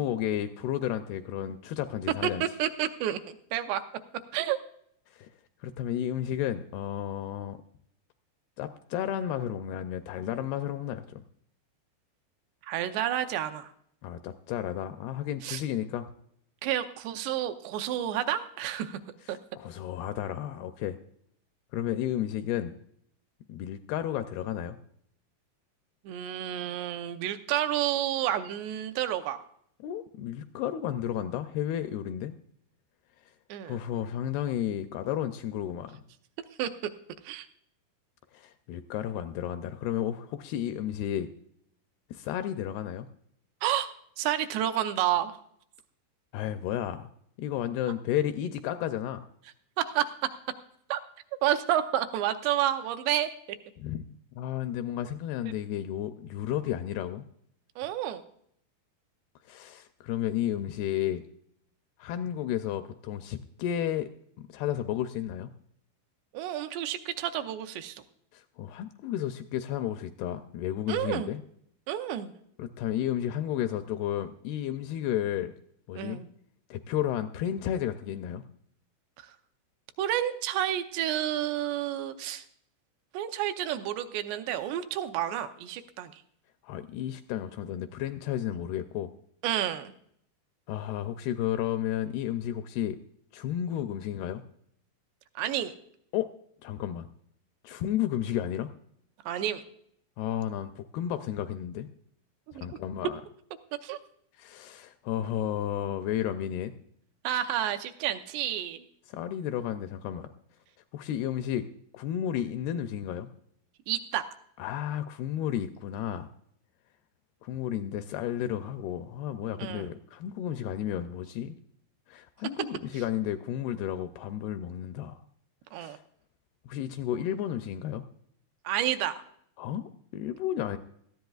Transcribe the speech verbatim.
목에 프로들한테 그런 추잡한 짓을 하려지. 대박. 그렇다면 이 음식은 어 짭짤한 맛으로 먹나요? 아니면 달달한 맛으로 먹나요? 좀. 달달하지 않아. 아, 짭짤하다. 아, 하긴 주식이니까 그냥 구수, 고소하다? 고소하다라. 오케이. 그러면 이 음식은 밀가루가 들어가나요? 음, 밀가루 안 들어가. 어? 밀가루가 안 들어간다? 해외 요리인데? 응. 어허, 상당히 까다로운 친구로구만. 밀가루가 안 들어간다. 그러면 혹- 혹시 이 음식 쌀이 들어가나요? 쌀이 들어간다. 아이, 뭐야. 이거 완전 베리 이지 깎아잖아. 맞춰봐, 맞춰봐, 뭔데? 아, 근데 뭔가 생각이 나는데 이게 요, 유럽이 아니라고? 응. 그러면 이 음식 한국에서 보통 쉽게 찾아서 먹을 수 있나요? 어, 엄청 쉽게 찾아 먹을 수 있어. 어, 한국에서 쉽게 찾아 먹을 수 있다. 외국 응, 음식인데? 응, 그렇다면 이 음식 한국에서 조금 이 음식을 뭐지? 응. 대표로 한 프랜차이즈 같은 게 있나요? 프랜차이즈, 프랜차이즈는 모르겠는데 엄청 많아, 이 식당이. 아, 이 식당이 엄청 많던데 프랜차이즈는 모르겠고. 응. 아하, 혹시 그러면 이 음식 혹시 중국 음식인가요? 아니, 어? 잠깐만. 중국 음식이 아니라? 아니. 아, 난 볶음밥 생각했는데. 잠깐만. 어허, 웨이러 미닛. 하하, 쉽지 않지. 쌀이 들어갔는데 잠깐만. 혹시 이 음식 국물이 있는 음식인가요? 있다. 아, 국물이 있구나. 국물인데 쌀 들어가고. 아, 뭐야. 응. 근데 한국 음식 아니면 뭐지? 한국 음식 아닌데 국물 들어가고 밥을 먹는다. 어. 혹시 이 친구 일본 음식인가요? 아니다. 어? 일본이 아니.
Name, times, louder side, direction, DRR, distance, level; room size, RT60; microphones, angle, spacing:
voice 1, 0.0-2.4 5.1-5.3 5.6-7.6 8.6-11.2 14.0-16.1 19.6-21.0 21.7-22.7 23.5-24.8 29.8-32.3 33.7-36.0 38.3-41.3 42.1-43.1 46.3-47.1 47.4-49.3 53.8-54.1 54.4-57.2 59.5-61.2 62.0-64.1 64.4-65.5 68.3-71.4 72.6-75.5 75.9-76.2 76.7-78.4 86.6-89.1 90.7-93.0 93.3-94.4 96.1-96.3 96.6-97.1 97.6-98.7 100.2-101.9 102.5-103.2 104.4-106.7 109.1-110.3 110.9-111.7 111.9-113.3 114.6-116.3 117.4-121.6 122.1-125.2 125.8-126.0 126.7-128.0 129.6-130.8, left 11 dB, 85° left, 9 dB, 2.2 m, -32 dB
voice 2, 2.4-3.8 4.3-4.6 12.7-13.7 15.4-15.6 16.6-19.0 19.3-19.4 26.1-29.4 33.5-33.8 36.6-36.9 37.2-37.5 43.6-45.4 49.8-50.1 50.9-51.0 51.4-53.3 57.8-58.2 66.3-68.0 70.9-71.3 71.9-72.3 76.0-76.3 80.0-82.4 83.1-86.1 89.4-89.9 95.4-95.7 99.3-99.6 102.5-102.7 103.8-104.0 107.2-108.8 113.9-114.2 119.6-119.9 125.7-126.0 128.7-129.1, right 11 dB, 80° right, 8 dB, 2.8 m, -30 dB
18.5 x 13.5 x 2.4 m, 0.69 s
omnidirectional pair, 4.9 m